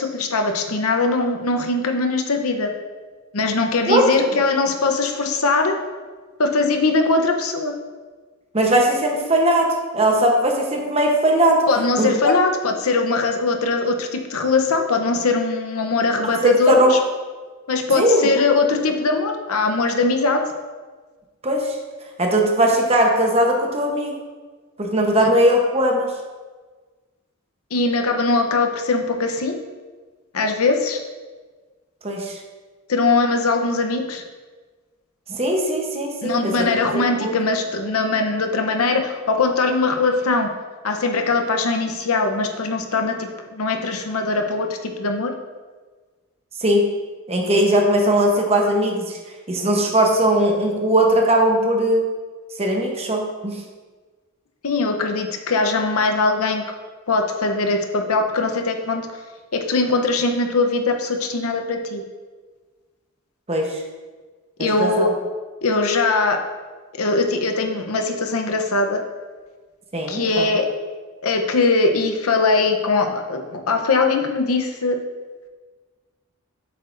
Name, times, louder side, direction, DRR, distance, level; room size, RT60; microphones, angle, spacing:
voice 1, 0.0-2.7 3.3-5.7 6.4-7.7 11.7-17.0 17.7-20.4 25.2-25.3 27.7-29.6 30.3-31.0 32.9-34.2 36.2-40.5 40.8-45.3 54.6-56.6 57.1-59.0 59.5-62.0 64.6-65.1 65.6-66.4 67.0-69.0 70.1-70.7 71.2-75.0, left 3 dB, 85° left, 4 dB, 0.8 m, -21 dB
voice 2, 3.9-4.3 8.5-11.7 12.0-12.3 16.2-17.0 17.9-18.3 21.4-21.8 22.2-24.2 24.8-26.2 32.0-32.4 35.3-36.7 36.9-37.4 46.6-46.9 47.3-49.2 49.5-52.1 52.6-53.6 63.5-63.8 64.6-65.1 69.9-70.5, right 1 dB, 25° right, 1 dB, 0.9 m, -19 dB
8.6 x 7.7 x 2.6 m, 1.4 s
head